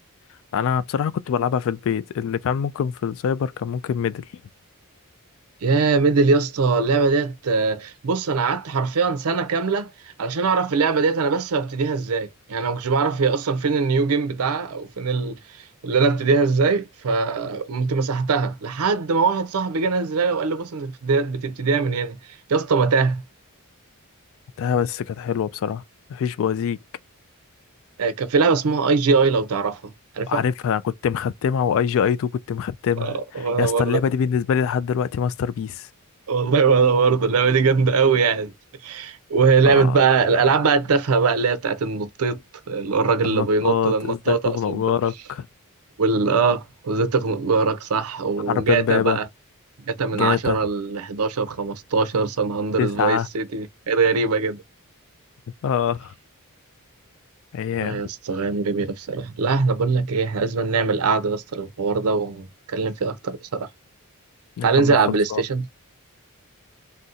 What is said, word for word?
انا بصراحة كنت بلعبها في البيت، اللي كان ممكن في السايبر كان ممكن ميدل. يا ميدل يا اسطى، اللعبه ديت آه، بص انا قعدت حرفيا سنه كامله علشان اعرف اللعبه ديت انا بس ببتديها ازاي. يعني انا ما كنتش بعرف هي اصلا فين النيو جيم بتاعها او فين ال... اللي انا ابتديها ازاي، فقمت مسحتها لحد ما واحد صاحبي جه نزلها وقال لي بص انت بتبتديها بتبتديها من هنا. يا اسطى متاهه. ده بس كانت حلوة بصراحة، مفيش بوازيك. آه، كان في لعبه اسمها اي جي اي لو تعرفها، عارفها؟ عارفها، انا كنت مختمها، واي جي اي اتنين كنت مختمها. آه، يا وانا اسطى اللعبة برضه. دي بالنسبة لي لحد دلوقتي ماستر بيس. والله وانا برضه اللعبه دي جامده قوي يعني. وهي لعبه اه، بقى الالعاب بقى التافهه بقى اللي هي بتاعت النطيط، اللي هو الراجل اللي بينط ده النطاط ازاي النطاط تخنق اقصد. جارك. وال اه وزي تخنق جارك صح، حرب وجاتا امبابة. بقى. جاتا من عشرة جاتا. ل حداشر خمستاشر، سان اندريس، فايس تسعة. سيتي، حاجات غريبة كده. اه. لا يا ايام. اسطى ايام جميلة بصراحة. لا احنا بقول لك ايه، احنا لازم نعمل قعدة يا اسطى للحوار ده ونتكلم فيه اكتر بصراحة. يا تعال عم ننزل على البلاي خلصان. ستيشن.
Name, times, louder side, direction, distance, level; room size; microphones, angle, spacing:
voice 1, 0.5-4.2 24.6-25.8 26.1-26.8 30.3-33.1 33.6-35.9 39.7-40.0 43.2-45.5 48.5-49.2 50.1-50.6 52.8-53.3 55.6-56.1 57.5-58.1 64.6-65.0 65.3-65.4, left 7 dB, 60° left, 0.3 m, -24 dB
voice 2, 5.6-9.9 10.2-23.2 28.0-29.8 30.1-30.4 33.0-34.0 36.3-38.5 38.8-42.4 42.7-44.8 46.0-49.3 49.9-54.6 57.8-63.7 64.6-65.7, right 4 dB, 70° right, 0.5 m, -21 dB
2.7 x 2.1 x 3.7 m
head